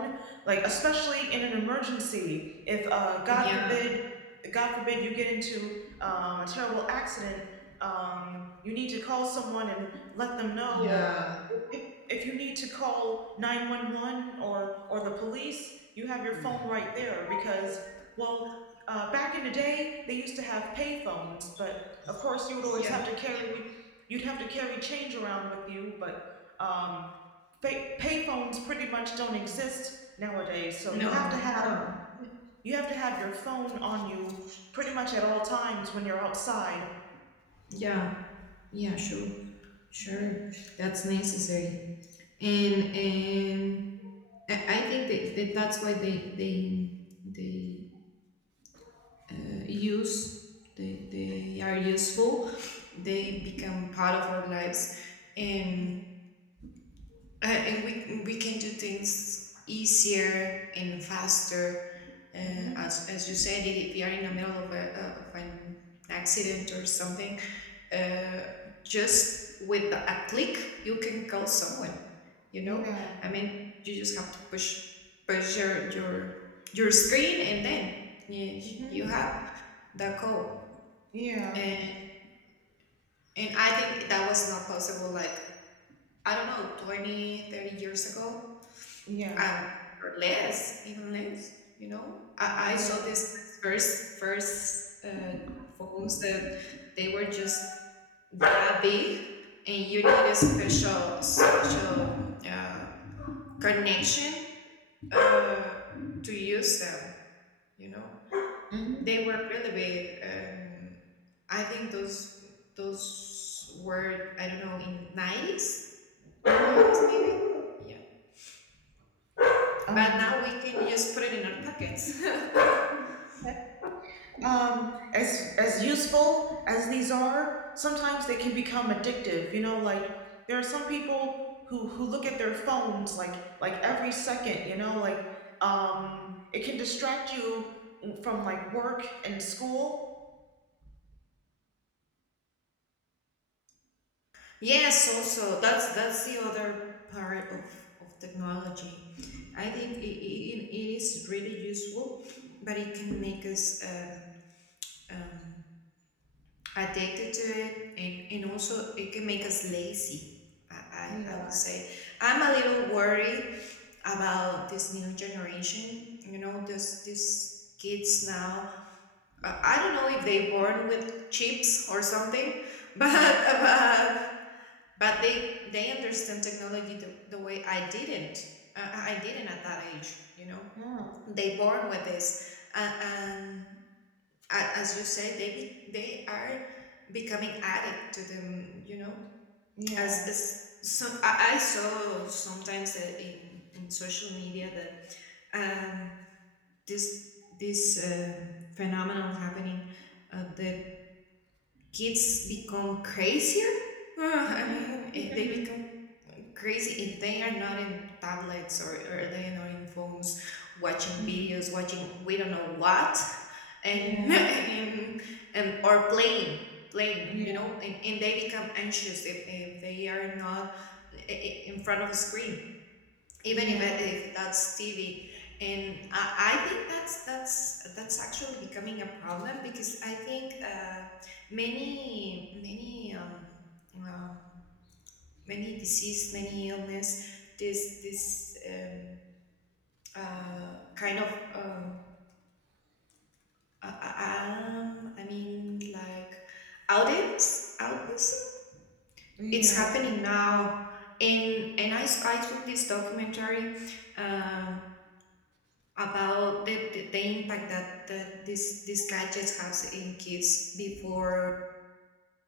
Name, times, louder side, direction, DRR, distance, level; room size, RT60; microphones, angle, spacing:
voice 1, 0.0-4.0 4.5-7.4 7.8-11.1 11.5-11.8 12.1-15.7 16.0-17.8 18.2-18.4 18.9-21.8 22.1-23.6 24.1-26.1 26.6-27.1 27.6-29.9 30.2-31.7 32.6-36.9 39.1-39.2 40.1-40.2 51.1-51.4 53.0-53.6 55.8-55.9 56.6-56.7 62.4-62.8 63.4-63.5 64.3-64.4 72.6-73.1 78.6-79.1 81.1-81.6 89.1-89.5 92.5-93.1 95.3-95.6 96.1-96.5 99.9-100.2 106.4-106.6 108.7-109.1 113.8-113.9 116.4-116.8 119.9-120.3 123.3-123.6 124.1-127.5 127.8-130.1 130.5-131.3 131.7-133.3 133.6-135.2 135.6-137.6 138.0-140.0 149.2-149.9 152.4-152.6 153.1-153.3 158.3-158.6 161.1-161.6 173.0-173.2 180.8-181.1 189.8-190.2 204.5-204.8 205.1-205.6 211.2-211.5 213.9-214.4 217.3-217.7 223.5-224.1 228.2-228.3 249.4-250.0, right 3 dB, 60° right, 2 dB, 0.4 m, -32 dB
voice 2, 3.3-3.8 10.7-11.4 16.3-16.6 17.3-17.8 22.7-23.0 30.4-30.6 30.9-32.0 37.7-38.1 38.7-39.3 39.9-41.8 42.4-43.9 44.3-46.9 47.2-47.8 49.3-50.3 50.8-56.0 57.4-59.4 59.7-65.8 66.1-68.5 68.8-69.3 69.6-72.0 72.5-73.5 73.8-74.3 74.5-74.8 75.3-77.9 78.3-79.6 79.9-80.5 81.5-81.9 83.4-85.5 86.2-88.4 88.7-89.0 89.3-89.7 90.0-91.5 91.8-93.2 93.6-94.8 95.0-95.4 95.8-97.9 98.3-99.3 99.6-104.4 105.0-107.1 107.8-108.6 109.0-111.0 111.5-112.3 112.8-115.8 116.4-118.0 118.4-118.6 119.4-123.3 144.3-146.8 147.1-147.7 148.2-154.2 155.1-155.6 156.7-160.2 160.7-163.8 164.0-167.5 167.8-168.8 169.4-171.0 171.3-174.3 174.6-174.7 175.0-178.5 178.7-180.7 181.3-183.8 184.5-186.8 187.1-189.2 189.9-190.5 190.8-196.1 196.9-197.1 197.6-198.5 198.8-200.8 201.9-203.8 204.2-205.9 206.3-216.6 216.9-222.6 223.4-233.6 233.9-234.6 235.5-239.2 240.1-242.0 243.8-248.5 249.5-254.8 256.0-261.5, left 4 dB, 55° left, 3 dB, 0.4 m, -31 dB
3.5 x 3.5 x 2.3 m, 1.3 s
head